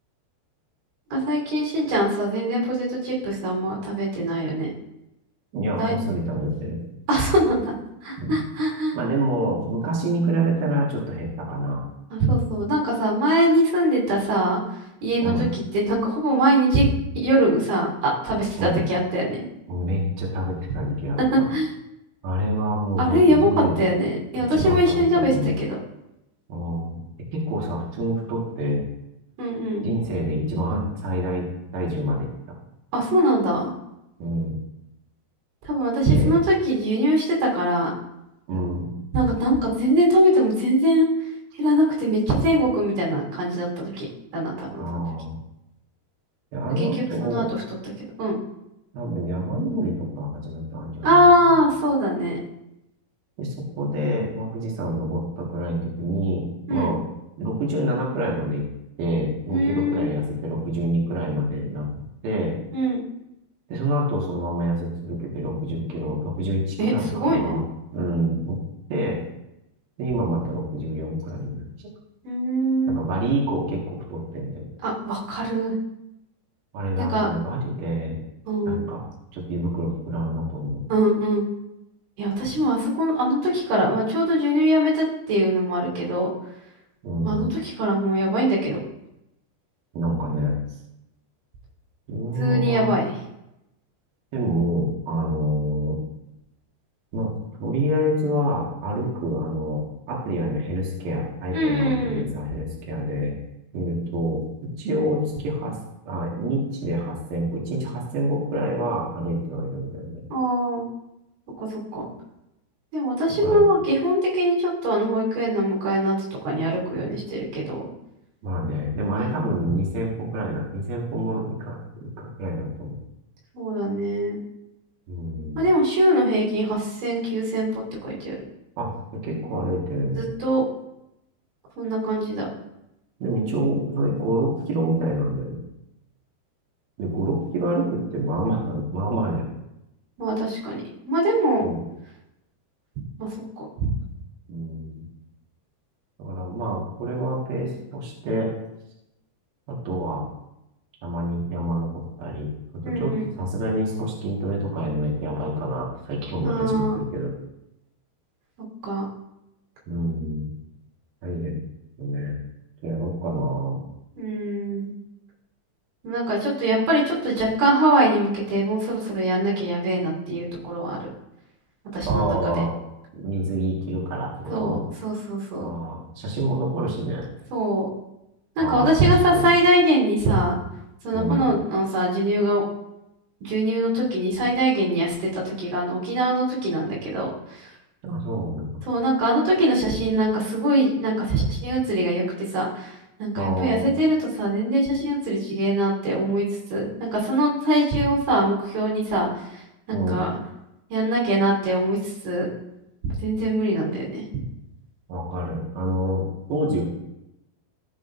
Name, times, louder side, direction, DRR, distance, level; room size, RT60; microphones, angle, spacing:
voice 1, 1.1-4.7 5.8-5.9 7.1-7.6 8.0-8.9 12.1-14.6 15.0-16.9 17.2-19.4 21.2-21.7 23.0-25.8 29.4-29.8 32.9-33.6 35.7-37.9 39.1-41.1 41.6-44.1 44.3-44.8 46.8-46.9 47.2-47.5 48.2-48.4 51.0-52.4 56.7-56.9 59.5-60.1 62.7-63.0 66.8-67.5 72.2-73.0 74.8-75.7 77.0-77.3 78.5-78.8 80.9-81.5 82.2-86.3 87.2-88.8 92.4-93.0 101.5-102.2 110.3-110.8 111.6-112.1 112.9-116.2 116.4-117.9 119.2-119.3 123.6-124.4 125.6-128.3 130.2-130.7 131.8-132.5 140.2-141.7 143.2-143.3 143.6-143.9 152.9-153.3 156.4-157.1 158.8-159.1 164.2-164.9 166.0-171.0 171.9-172.5 174.5-174.8 175.0-175.6 177.5-177.9 178.6-180.6 181.0-182.6 183.4-187.7 188.9-192.2 192.5-199.3 199.9-200.3 200.9-202.5 203.2-204.2, right 1 dB, 75° right, -4 dB, 5.5 m, -22 dB
voice 2, 5.5-6.8 8.2-8.4 8.9-11.8 15.2-15.4 18.6-18.8 19.7-21.5 22.2-23.8 24.3-25.5 26.5-27.0 27.3-28.8 29.8-31.5 31.7-32.3 34.2-34.5 36.0-36.3 38.5-38.9 44.8-45.4 46.5-47.5 48.9-51.5 53.4-57.0 57.4-58.7 59.0-61.9 62.2-62.5 63.7-67.6 67.9-68.6 68.9-69.2 70.0-71.6 72.9-74.7 76.7-78.2 78.7-79.0 79.3-80.8 87.0-87.4 89.9-90.6 92.1-92.9 94.3-96.0 97.1-97.3 97.6-103.3 103.7-105.8 106.0-110.2 113.4-113.6 118.4-123.0 125.1-125.6 128.8-130.3 133.2-135.6 137.0-139.5 141.6-141.8 144.5-145.0 146.2-148.5 149.7-150.2 151.0-151.9 152.2-157.3 159.9-160.5 161.2-161.5 162.0-162.3 162.8-163.8 172.1-172.7 173.1-174.8 175.6-177.2 178.6-179.5 181.1-181.4 188.0-188.7 193.4-193.8 199.9-200.2 205.1-206.8, right 1 dB, 60° right, -4 dB, 3.2 m, -27 dB
16.5 x 6.2 x 2.7 m, 0.87 s
omnidirectional pair, 5.5 m